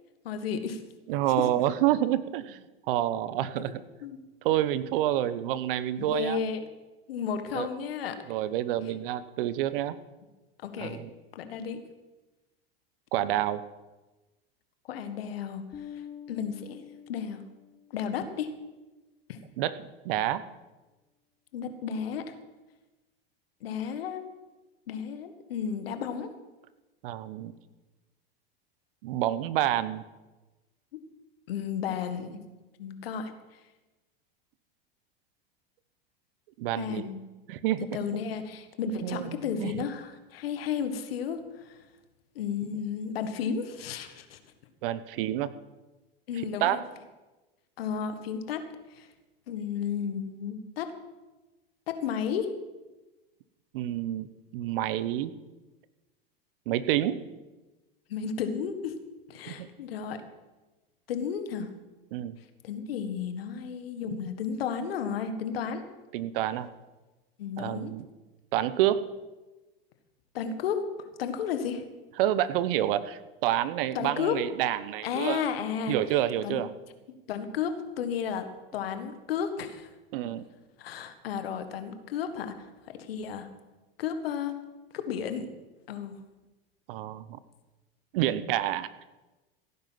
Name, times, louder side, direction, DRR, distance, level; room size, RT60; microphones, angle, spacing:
voice 1, 0.2-0.8 1.4-1.5 3.6-3.7 4.0-4.2 6.0-6.6 7.1-8.2 10.6-11.0 11.3-11.8 14.9-16.0 16.3-16.8 17.1-17.4 17.9-18.5 19.3-19.4 21.5-22.3 23.6-24.2 24.9-26.3 30.9-31.0 31.5-32.4 32.8-33.3 36.7-37.3 37.9-41.8 42.3-44.4 46.3-46.8 47.8-48.6 48.9-49.1 49.5-50.9 51.9-52.5 58.1-59.0 59.3-60.2 61.1-61.7 62.6-65.8 67.4-68.0 70.3-70.8 71.2-71.8 73.9-74.4 75.0-76.0 76.4-76.6 77.3-79.9 80.8-82.7 82.9-83.5 84.0-84.6 84.9-85.5 85.9-86.2, left 7 dB, 80° left, 9 dB, 1.7 m, -33 dB
voice 2, 1.1-3.8 4.4-6.4 7.5-7.7 8.3-10.0 10.8-11.1 13.1-13.6 19.6-19.8 20.0-20.4 27.0-27.5 29.0-30.0 36.6-37.1 37.5-37.9 39.0-39.9 44.8-45.5 46.6-46.8 53.7-55.3 56.7-57.2 59.5-59.7 62.1-62.4 66.1-66.7 67.6-68.1 68.5-69.0 72.2-75.4 75.9-76.7 80.1-80.5 86.9-87.4 88.1-88.9, right 13 dB, 65° right, 15 dB, 1.0 m, -28 dB
Bass guitar, 15.7-18.2, left 9 dB, 20° left, 0.7 m, -46 dB
16.5 x 9.6 x 5.9 m, 1.1 s
hypercardioid pair, 100°, 29 cm